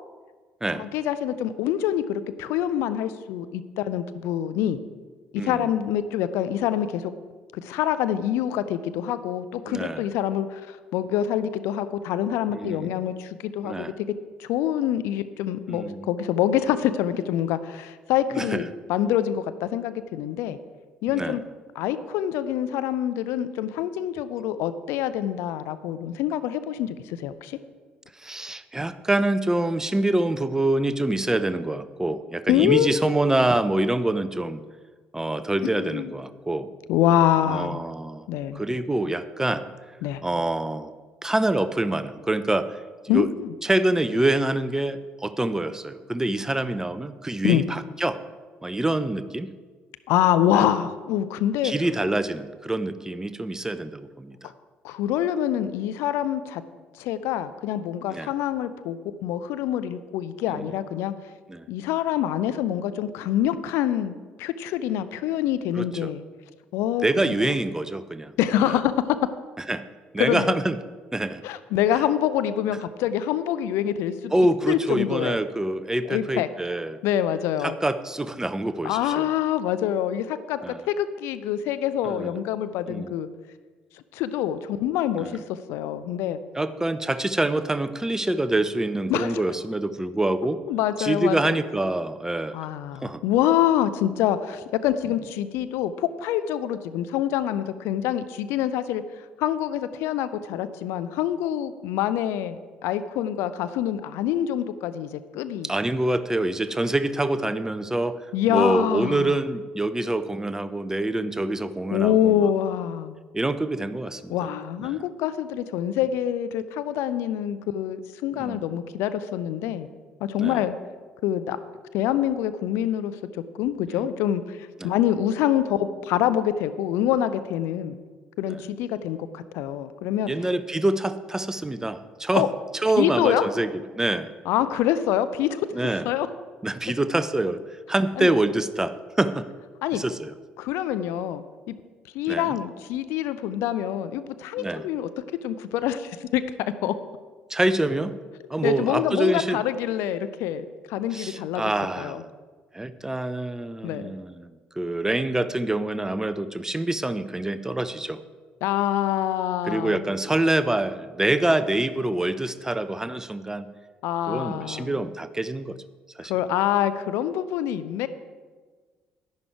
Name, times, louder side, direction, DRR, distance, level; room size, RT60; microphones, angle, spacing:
voice 1, 0.8-4.8 5.4-7.1 7.5-13.9 14.4-20.6 21.0-21.4 21.8-27.6 32.5-33.4 35.8-36.1 36.9-37.8 38.3-38.6 40.0-40.2 43.1-43.5 47.4-47.6 50.1-51.7 54.8-56.6 57.0-61.1 61.7-64.1 64.4-66.2 66.7-67.3 68.4-68.9 70.2-70.5 71.4-74.3 74.7-75.4 76.1-76.5 77.0-77.7 78.8-83.3 84.1-86.4 89.1-89.4 90.7-91.5 92.5-99.0 99.4-105.7 108.3-109.3 111.9-113.2 114.3-119.9 120.3-120.8 121.2-121.6 121.9-123.2 123.6-127.9 128.4-130.3 132.3-132.5 133.0-133.5 134.5-135.7 136.0-136.3 138.2-138.3 139.8-140.0 140.6-141.7 142.1-145.1 145.4-146.9 148.6-151.6 152.0-152.2 153.8-154.1 158.6-160.0 164.0-164.9 166.3-168.1, left 11 dB, 60° left, 13 dB, 0.5 m, -26 dB
voice 2, 5.4-5.7 9.7-10.0 12.5-12.9 13.6-13.9 15.7-16.1 18.3-18.6 21.1-21.4 28.2-34.6 35.1-36.7 37.4-38.3 38.5-39.7 40.2-40.9 41.2-43.3 43.6-48.2 48.6-49.5 50.5-50.7 51.6-54.5 58.1-58.3 60.5-60.7 61.5-61.7 65.7-66.1 67.0-68.3 68.7-68.8 69.7-69.8 70.1-70.8 71.1-71.4 74.3-77.0 77.6-79.3 80.6-80.8 82.0-82.3 82.9-83.1 85.2-85.4 86.5-90.6 91.0-92.7 93.0-93.2 105.6-112.5 113.3-114.5 114.8-115.0 118.3-118.6 120.4-120.6 123.9-124.1 124.8-124.9 128.5-128.6 130.3-132.4 132.8-134.3 135.7-136.1 136.6-137.6 137.9-139.5 139.9-140.3 142.3-142.5 144.6-144.9 147.5-148.1 148.5-149.6 151.1-152.3 152.7-158.2 159.6-163.7 164.3-165.8 166.2-166.3, right 1 dB, 10° right, 13 dB, 0.6 m, -26 dB
11.0 x 10.5 x 4.8 m, 1.4 s
figure-of-eight pair, 50°, 5 cm